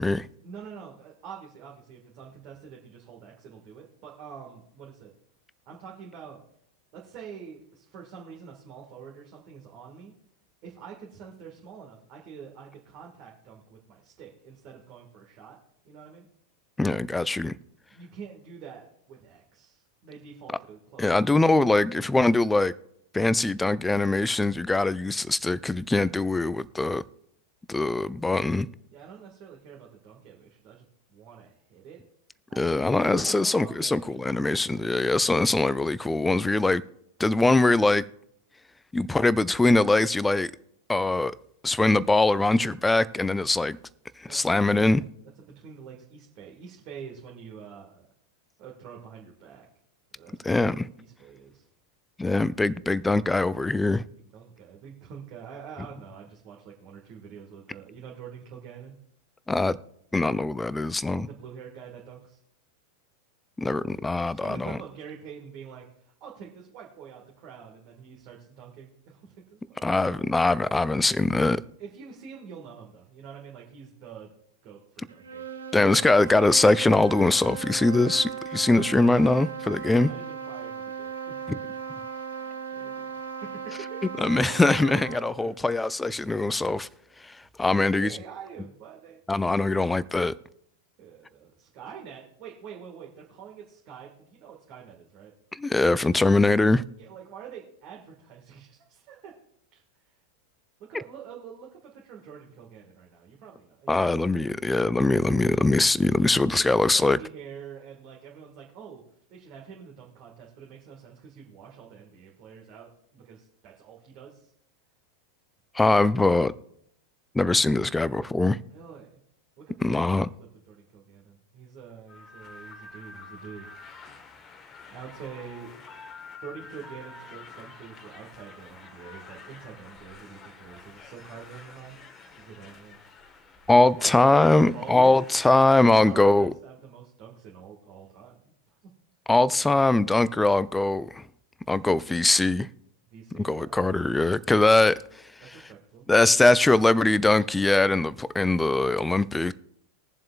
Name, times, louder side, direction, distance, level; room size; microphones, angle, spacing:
voice 1, 0.4-5.1 5.6-6.4 6.9-10.1 10.6-15.6 15.8-16.3 17.9-21.2 26.0-26.2 28.9-32.0 32.5-32.6 33.0-35.0 44.3-45.0 45.4-48.1 48.6-49.7 50.1-51.6 54.3-59.0 61.2-62.4 64.2-70.1 71.8-74.3 74.6-75.4 79.9-81.5 82.1-82.3 82.7-84.0 85.4-85.6 87.7-89.2 91.0-95.3 97.0-99.3 99.7-99.8 100.9-104.5 106.2-109.0 109.3-114.5 118.7-119.2 119.6-123.7 124.9-125.7 126.4-132.0 132.4-133.0 133.7-135.2 135.8-138.7 143.1-143.8 145.4-146.0, right 7 dB, 40° right, 1.8 m, -45 dB
voice 2, 16.8-17.5 21.0-22.7 23.1-27.0 27.7-28.7 32.6-36.8 37.2-38.0 38.9-40.5 40.9-41.3 41.6-43.8 44.2-45.0 50.4-50.9 52.2-54.0 59.5-59.8 60.1-61.3 63.6-64.8 69.8-71.6 75.7-80.1 81.5-81.6 84.2-86.9 87.2-88.1 89.3-90.3 95.5-96.8 103.9-107.2 115.7-116.5 117.3-118.6 119.8-120.3 133.7-136.5 139.3-141.2 141.7-142.7 143.3-145.0 146.1-149.5, left 2 dB, 10° left, 0.4 m, -22 dB
sound 1, 75.1-85.4, right 7 dB, 75° right, 1.3 m, -37 dB
sound 2, 122.1-135.4, left 4 dB, 25° left, 1.2 m, -48 dB
21.5 x 7.5 x 2.4 m
figure-of-eight pair, 90°, 0 cm